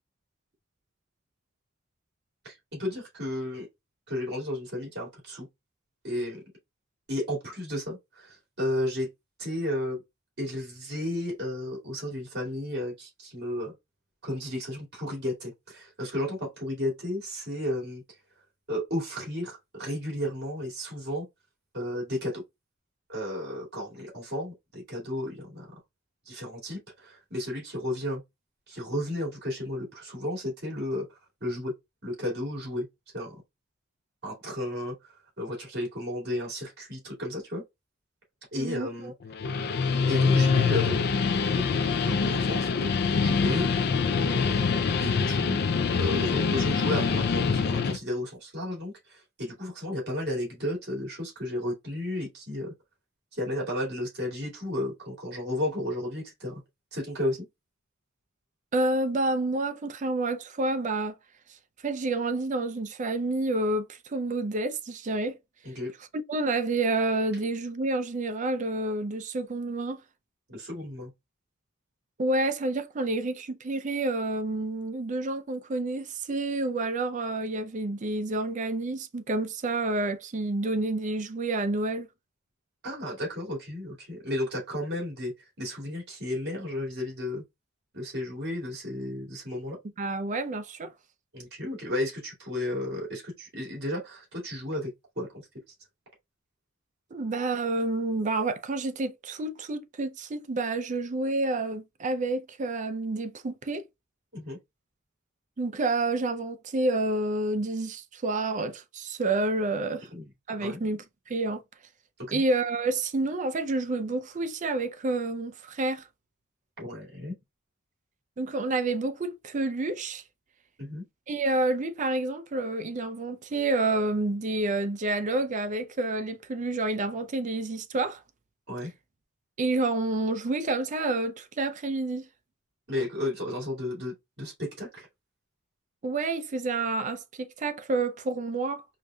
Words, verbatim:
On peut dire que que j'ai grandi dans une famille qui a un peu de sous et mmh et en plus de ça, heu, j'ai été, heu, élevé, heu, au sein d'une famille, heu, qui qui me, heu, comme dit l'expression, pourri gâté. Heu, ce que j'entends par pourri gâté, c'est, hem, heu, offrir régulièrement et souvent, heu, des cadeaux. Heu, quand on est enfant, des cadeaux, il y en a différents types, mais celui qui revient qui revenait en tout cas chez moi le plus souvent, c'était le, heu, le jouet, le cadeau jouet. C'est un un train, heu, voiture télécommandée, un circuit, trucs comme ça, tu vois? Et hem D'accord. et donc j'ai eu, heu, toute mon enfance de de jouets, heu, vintage, heu, de jeux de jouets à à qu'on va considérer au sens large donc et du coup forcément il y a pas mal d'anecdotes, heu, de choses que j'ai retenues et qui, heu, qui amènent à pas mal de nostalgie et tout, heu, quand quand j'en revois encore aujourd'hui et cetera. C'est ton cas aussi? Heu, bah, moi, contrairement à toi, bah, en fait, j'ai grandi dans une famille, heu, plutôt modeste, je dirais. Du OK. coup, nous, on avait, heu, des jouets en général, heu, de seconde main. De seconde main. Ouais, ça veut dire qu'on les récupérait, hem, de gens qu'on connaissait ou alors, heu, il y avait des organismes comme ça, heu, qui donnaient des jouets à Noël. Ah d'accord, OK, OK. Mais donc tu as quand même des des souvenirs qui émergent vis-à-vis de de ces jouets, de ces de ces moments-là? Ah ouais, bien sûr. OK, OK. Bah, est-ce que tu pourrais, heu, est-ce que tu et et déjà, toi, tu jouais avec quoi quand tu étais petite? Bah, hem, bah, ouais, quand j'étais toute, toute petite, bah, je jouais, heu, avec, hem, des poupées. Mmh mh. Donc, heu, j'inventais, heu, des histoires, heu, toute seule, heu, Mmh. avec Ouais, mes poupées, hein. OK. Et heu, sinon, en fait, je jouais beaucoup aussi avec, heu, mon frère. Ouais. Donc on avait beaucoup de peluches Mmh mh. et heu, lui, par exemple, heu, il inventait, hem, des, heu, dialogues avec, heu, les peluches. Genre, il inventait des histoires Ouais. et genre, on jouait comme ça, heu, toute l'après-midi. Mais heu, dans un sorte de de de spectacle? Ouais, il faisait un un spectacle, pour moi.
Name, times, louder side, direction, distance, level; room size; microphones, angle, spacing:
voice 1, 2.4-3.7 4.1-5.5 6.0-6.4 7.1-9.1 9.4-10.0 10.4-13.7 14.2-18.0 18.7-21.2 21.7-22.4 23.1-25.7 26.3-28.2 28.7-31.1 31.4-31.7 32.0-32.9 33.1-33.3 34.2-34.9 35.4-37.6 38.5-39.1 40.1-41.0 41.7-45.6 45.9-52.7 53.3-56.6 56.9-57.4 65.6-65.9 70.5-71.1 82.8-85.3 85.6-87.4 87.9-89.8 91.3-94.9 95.2-95.3 104.3-104.6 110.1-110.3 110.6-110.8 112.2-112.4 116.8-117.3 120.8-121.0 128.7-128.9 132.9-135.1, left 1 dB, 55° right, 2.4 m, -33 dB
voice 2, 38.6-39.1 58.7-61.2 61.8-65.3 66.3-70.0 72.2-82.1 90.0-90.9 97.1-103.9 105.6-110.1 110.5-111.0 111.3-111.6 112.3-116.0 118.4-120.2 121.3-128.2 129.6-132.2 136.0-138.8, right 2 dB, 40° right, 0.4 m, -29 dB
Guitar, 39.2-48.0, left 5 dB, 55° left, 0.4 m, -25 dB
5.0 x 2.6 x 2.3 m
head